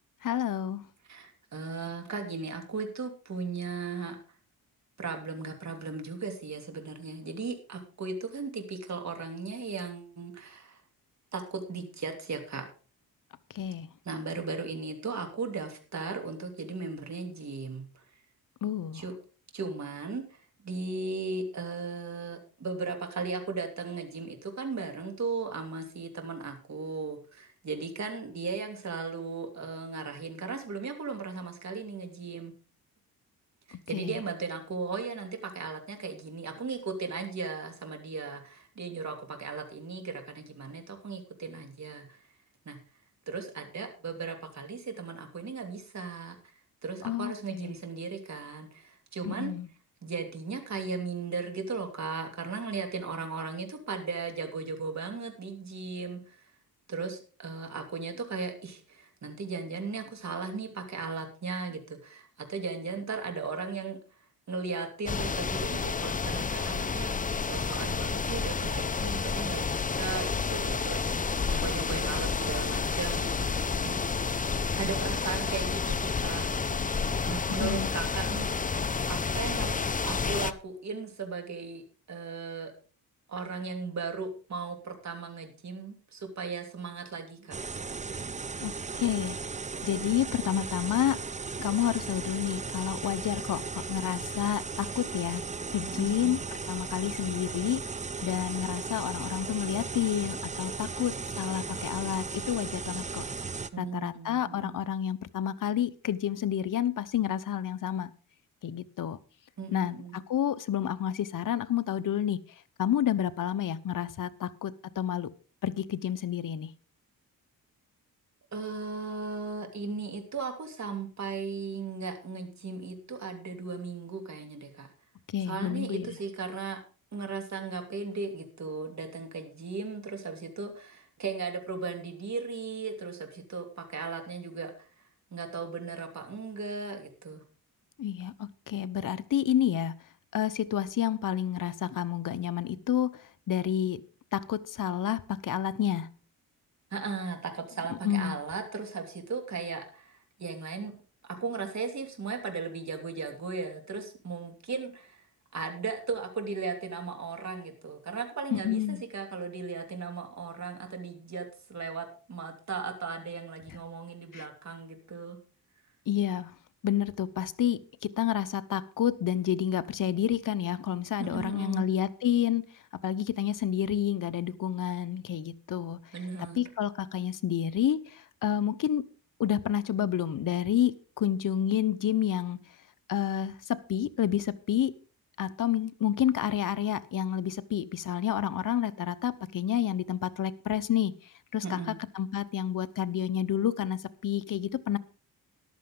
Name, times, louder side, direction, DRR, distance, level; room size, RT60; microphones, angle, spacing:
voice 1, 0.2-0.8 13.5-13.9 18.6-19.0 33.9-34.1 47.0-47.7 49.3-49.7 77.6-77.9 88.6-88.7 89.0-89.4 89.8-91.2 91.6-95.4 95.7-96.4 96.7-97.8 98.2-103.2 103.8-108.1 108.6-109.2 109.7-112.4 112.8-115.3 115.6-116.7 125.3-126.1 138.0-139.9 140.3-143.1 143.5-144.0 144.3-146.1 148.0-148.4 158.5-159.0 164.3-164.5 166.1-166.5 166.8-167.8 168.2-172.6 173.0-176.0 176.4-179.0 179.4-182.6 183.1-183.5 183.9-184.9 185.4-191.1 191.5-191.8 192.1-195.0, left 10 dB, 55° left, 13 dB, 0.9 m, -29 dB
voice 2, 1.1-4.2 5.0-10.8 11.3-12.7 14.0-18.0 18.9-19.1 19.5-32.5 33.7-42.2 42.6-42.8 43.3-46.4 46.8-49.5 50.0-56.4 56.9-64.0 64.5-67.1 67.4-73.5 73.8-74.0 74.6-78.8 79.1-81.8 82.1-82.7 83.3-87.6 95.9-96.3 103.7-104.8 109.6-110.2 118.5-124.9 125.5-126.8 127.1-134.9 135.3-137.4 146.9-150.9 151.2-155.2 155.5-165.4 171.2-171.9 176.1-176.6 191.6-192.0, right 4 dB, 45° right, 5 dB, 3.1 m, -37 dB
sound 1, 65.1-80.5, left 5 dB, 20° left, 0.6 m, -30 dB
sound 2, 87.5-103.7, right 4 dB, 20° right, 0.7 m, -36 dB
14.0 x 11.5 x 3.8 m, 0.38 s
cardioid pair, 95°, 38 cm